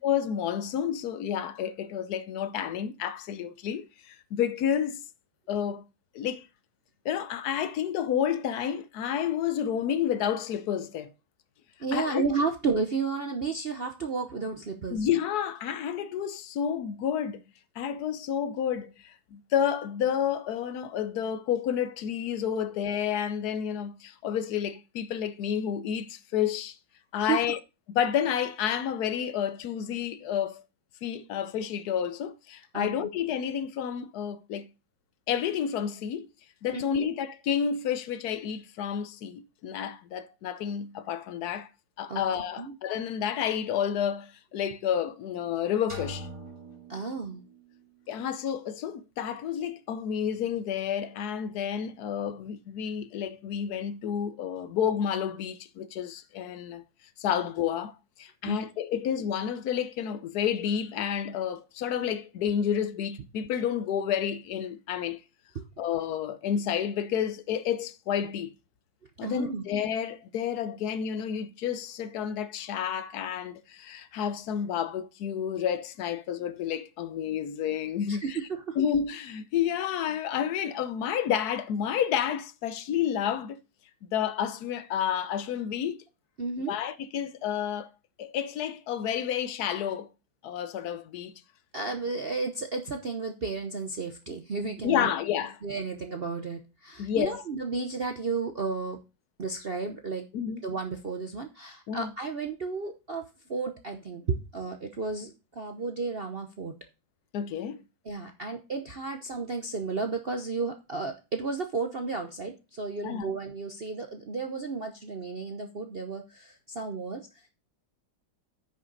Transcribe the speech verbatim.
was monsoon, so yeah, it, it was like no tanning, absolutely, because uh, like you know, I, I think the whole time I was roaming without slippers there. I, Yeah, I you have to. If you are on a beach, you have to walk without slippers. Yeah, a- and it was so good. And it was so good. The the uh, you know uh, the coconut trees over there, and then you know obviously like people like me who eats fish. I but then I I am a very uh, choosy uh, fi- uh, fish eater also. I don't Okay. eat anything from uh, like everything from sea. That's Mm-hmm. only that king fish which I eat from sea. Not that nothing apart from that. Uh, Okay. uh, other than that, I eat all the like uh, mm, uh, river fish. Oh. Yeah, so so that was like amazing there, and then uh, we, we like we went to uh, Bog Malo Beach, which is in South Goa, and Okay. it is one of the like you know very deep and uh, sort of like dangerous beach. People don't go very in. I mean, uh, inside because it, it's quite deep. But then Oh. there, there again, you know, you just sit on that shack and have some barbecue. Red snipers would be like amazing. Yeah, I, I mean, uh, my dad, my dad especially loved the Ashwin, uh, Ashwin Beach. Mm-hmm. Why? Because uh, it's like a very, very shallow uh, sort of beach. Um, it's it's a thing with parents and safety. We cannot Yeah, yeah. say anything about it. You know, Yes. the beach that you uh, described, like the Mhm. one before this one, uh, Mhm. I went to a fort, I think. Uh, it was Cabo de Rama Fort. Okay. Yeah, and it had something similar because you uh, it was the fort from the outside. So you'll Uh-huh. go and you see the there wasn't much remaining in the fort. There were some walls,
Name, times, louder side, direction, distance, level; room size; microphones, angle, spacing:
voice 1, 0.0-5.0 5.5-5.8 6.1-6.5 7.0-11.1 11.9-12.2 14.9-17.4 17.8-26.8 27.1-27.6 27.9-30.6 31.0-34.7 35.3-36.3 36.6-41.7 42.0-46.3 48.1-56.8 57.2-65.2 65.8-68.5 69.2-78.4 78.8-83.6 84.1-86.0 86.7-87.9 88.2-90.1 90.4-91.3 94.8-95.6 97.0-97.4 100.3-100.6 101.9-102.1 107.3-107.8 113.0-113.3, left 9 dB, 60° left, 1.1 m, -30 dB
voice 2, 11.8-15.0 22.5-22.6 27.2-27.4 32.7-32.9 36.7-37.1 42.1-42.2 42.6-42.7 46.9-47.4 58.4-58.6 65.5-65.6 69.2-69.6 78.1-78.8 86.4-86.7 91.7-95.1 95.6-99.0 99.4-100.2 100.6-106.7 108.0-117.5, right 4 dB, 45° right, 0.7 m, -33 dB
sound 1, 45.9-47.8, equal, 15° right, 2.8 m, -42 dB
9.9 x 6.6 x 4.0 m
omnidirectional pair, 2.2 m